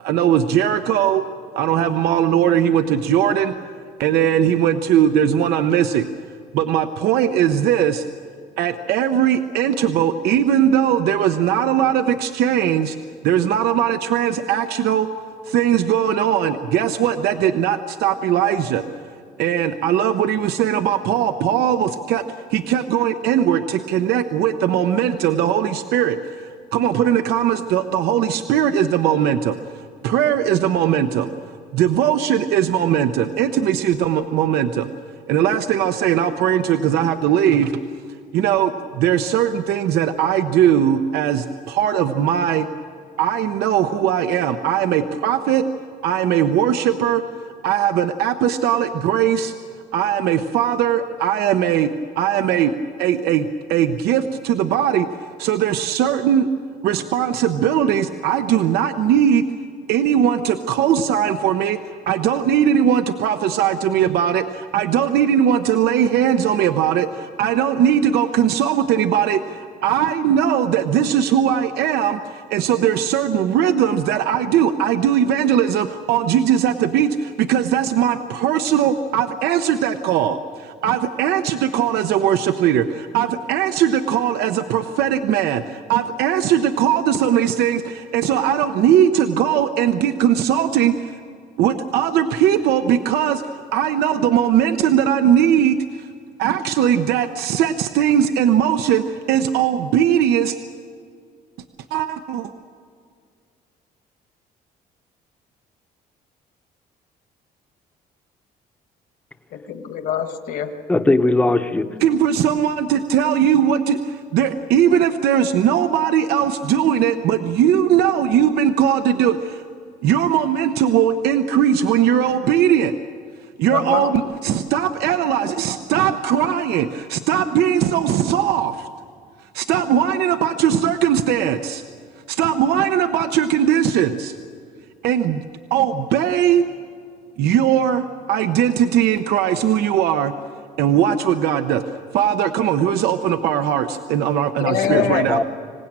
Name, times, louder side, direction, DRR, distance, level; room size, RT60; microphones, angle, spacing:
voice 1, 0.0-1.3 1.5-3.5 4.0-6.1 6.5-8.0 8.6-13.0 13.2-15.1 15.5-18.8 19.4-22.2 22.5-29.6 30.0-31.3 31.7-34.9 35.3-37.8 38.3-42.7 43.2-45.7 46.0-47.2 47.6-49.5 49.9-51.9 52.2-52.7 53.0-55.1 55.4-56.5 56.8-59.4 59.9-61.8 62.1-91.2 91.6-93.4 93.7-96.1 96.4-100.6 101.9-102.5 112.0-119.6 120.0-122.9 123.6-128.9 129.5-131.8 132.3-134.3 135.0-135.4 135.7-136.7 137.4-140.3 140.8-141.8 142.1-145.4, right 9 dB, 85° right, 9 dB, 0.8 m, -19 dB
voice 2, 109.5-110.7 123.7-124.3 144.5-145.2, left 9 dB, 60° left, 7 dB, 1.6 m, -24 dB
voice 3, 110.9-112.0 144.8-145.4, left 2 dB, 10° left, 8 dB, 0.8 m, -19 dB
26.0 x 17.0 x 8.8 m, 2.3 s
cardioid pair, 170°, 16 cm